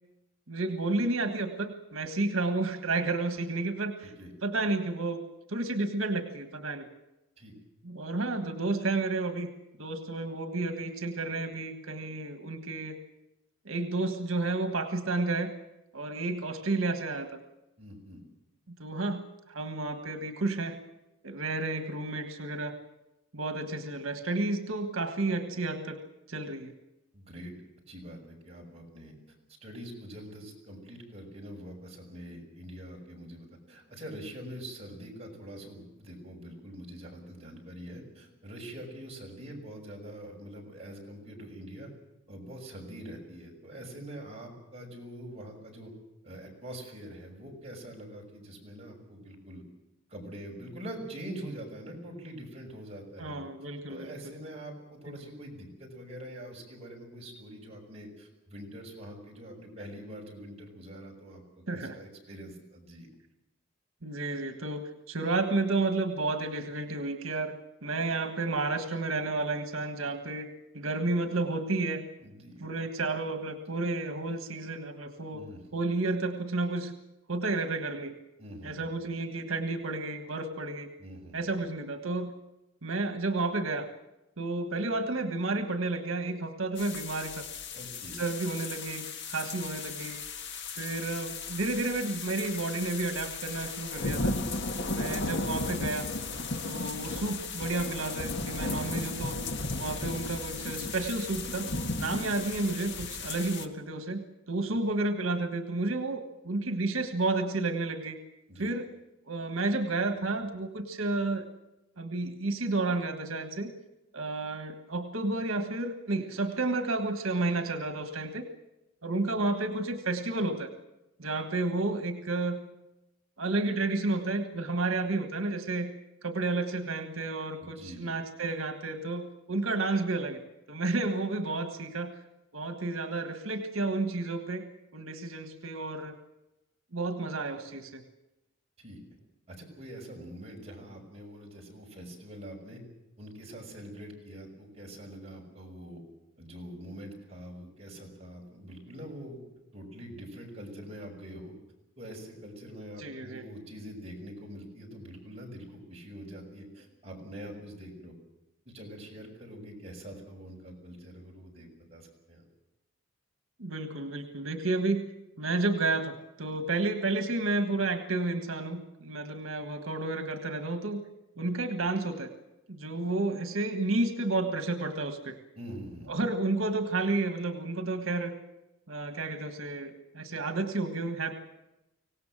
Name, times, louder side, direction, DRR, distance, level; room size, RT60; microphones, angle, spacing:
voice 1, 0.5-4.1 4.4-5.2 5.5-6.9 7.8-9.5 9.8-13.0 13.6-15.5 15.9-17.4 18.7-19.2 19.5-20.8 21.2-22.8 23.3-26.0 26.3-26.7 53.2-54.1 55.1-55.2 61.7-62.0 64.0-72.0 72.6-76.9 77.3-78.2 78.6-80.9 81.3-82.3 82.8-83.9 84.4-87.5 88.2-90.2 90.8-94.4 94.9-96.1 96.6-99.4 99.8-101.7 102.0-108.2 108.6-108.9 109.3-111.4 112.0-113.7 114.1-118.5 119.0-120.7 121.2-122.6 123.4-125.9 126.2-130.4 130.7-132.1 132.5-134.7 134.9-136.2 136.9-138.0 153.0-153.4 163.6-165.1 165.4-171.0 171.4-172.3 172.7-175.4 176.1-178.3 178.9-181.3, right 2 dB, 90° right, 8 dB, 1.6 m, -31 dB
voice 2, 17.8-18.2 27.1-27.5 27.9-29.3 29.6-41.9 42.3-45.9 46.2-49.6 50.1-53.5 53.9-63.1 72.2-72.6 75.3-75.7 78.4-78.9 81.0-81.6 87.7-88.2 108.5-108.7 127.6-128.1 138.8-139.0 139.5-142.8 143.2-146.0 146.4-149.4 149.7-151.5 152.0-158.1 158.6-162.4 175.6-176.1, equal, 30° right, -1 dB, 6.1 m, -44 dB
sound 1, 86.8-103.7, left 3 dB, 60° left, 1.6 m, -35 dB
25.0 x 18.0 x 7.6 m, 0.94 s
head